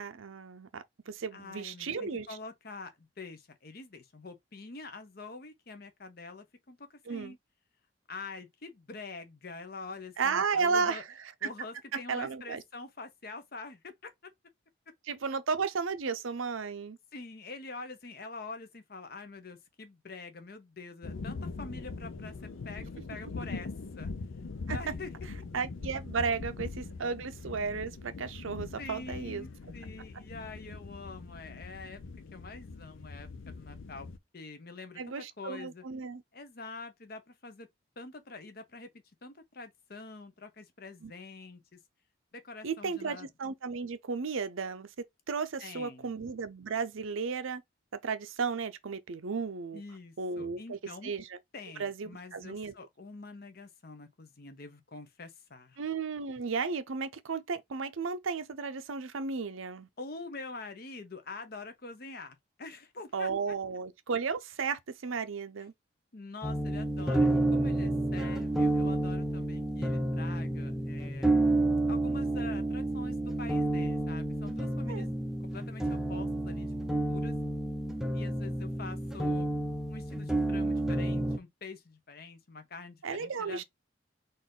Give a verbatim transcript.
Ah ah, você Aí tem que vestia-los? colocar deixa, eles deixam. Roupinha, a Zoe, que é a minha cadela, fica um pouco Hum. assim: "Ai, que brega", ela olha assim, Ah, sabe, o ela hu o husky tem uma ela não gosta. expressão facial, sabe. Tipo: "Não tô gostando disso, mãe". Sim, ele olha assim ela olha assim e fala: "Ai meu Deus, que brega, meu Deus, é tanta família pra pra ser pega, eu fui pega por essa". Aqui é brega com esses ugly sweaters pra cachorro, só falta isso. Sim, sim. E aí eu amo, é é a época que eu mais amo, é a época do Natal, porque me lembra É tanta coisa. gostoso, né. Exato, e dá pra fazer tanta tra e dá pra repetir tanta tradição, troca de presentes, E decoração tem de na tradição também de comida? Você trouxe a sua Tem. comida brasileira, a tradição, né, de comer peru Isso. ou o que que Então, seja, do tem, Brasil para os mas Estados eu Unidos? sou uma negação na cozinha, devo confessar. Hum, e aí, como é que conte como é que mantém essa tradição de família? O meu marido adora cozinhar. Oh, escolheu certo esse marido. Nossa, ele adora. E como ele é sérvio, eu adoro também que ele traga, eh, algumas, hã, tradições do país dele, sabe. São duas famílias completamente opostas, ali, de culturas, e às vezes eu faço um estilo de frango diferente, um peixe diferente, uma carne É diferente, legal ele mis a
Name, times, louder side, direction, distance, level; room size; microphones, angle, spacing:
voice 1, 0.0-2.3 7.1-7.3 10.2-11.0 11.4-11.5 12.1-12.6 15.1-17.0 24.7-24.8 25.5-29.5 35.0-36.2 41.0-41.1 42.6-44.9 45.3-47.6 48.0-49.8 50.2-50.8 51.0-51.4 51.8-52.7 55.8-59.9 63.1-65.7 74.9-75.1 83.0-83.6, right 5 dB, 85° right, 0.6 m, -34 dB
voice 2, 1.3-7.4 8.1-11.0 11.4-14.3 17.1-24.1 24.7-25.1 28.8-32.0 32.3-34.1 34.3-35.8 36.3-37.7 38.0-38.9 39.2-41.8 42.3-43.3 45.6-46.1 49.7-51.1 51.5-55.8 60.0-63.6 66.1-71.3 71.9-75.1 75.5-77.4 78.1-79.5 79.9-83.6, left 3 dB, 50° left, 0.8 m, -45 dB
sound 1, 21.0-34.2, left 3 dB, 80° left, 0.5 m, -42 dB
sound 2, 66.4-81.4, right 2 dB, 5° right, 0.5 m, -30 dB
4.1 x 2.6 x 3.7 m
head